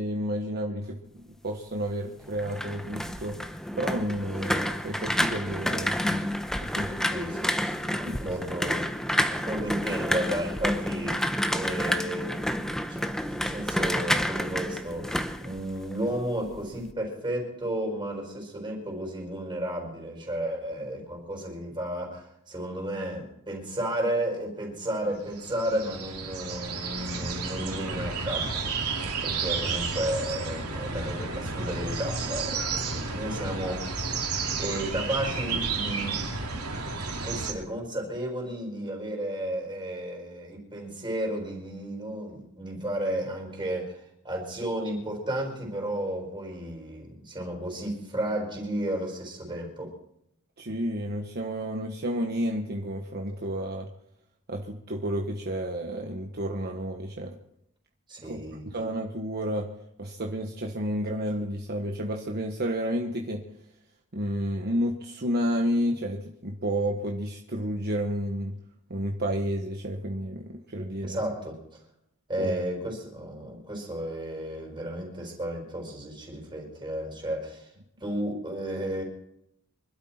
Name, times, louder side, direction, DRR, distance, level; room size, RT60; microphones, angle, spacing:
voice 1, 0.0-3.4 3.8-6.2 6.6-7.1 7.9-8.3 50.6-53.9 54.5-57.3 58.2-58.4 58.7-59.7 60.0-63.4 64.1-68.5 68.9-71.2 72.4-72.5, equal, 45° right, 2 dB, 1.3 m, -31 dB
sound 1, 2.2-16.2 16.5-16.9, equal, ahead, 0.9 m, -29 dB
voice 2, 7.1-8.9 9.3-12.4 12.9-34.3 34.6-36.2 37.2-49.9 58.1-58.7 71.0-71.8 72.3-77.7 78.0-79.0, right 1 dB, 20° right, 0 dB, 5.3 m, -33 dB
sound 2, 25.3-37.5, right 4 dB, 85° right, 3.1 m, -32 dB
25.5 x 12.5 x 4.4 m, 0.78 s
head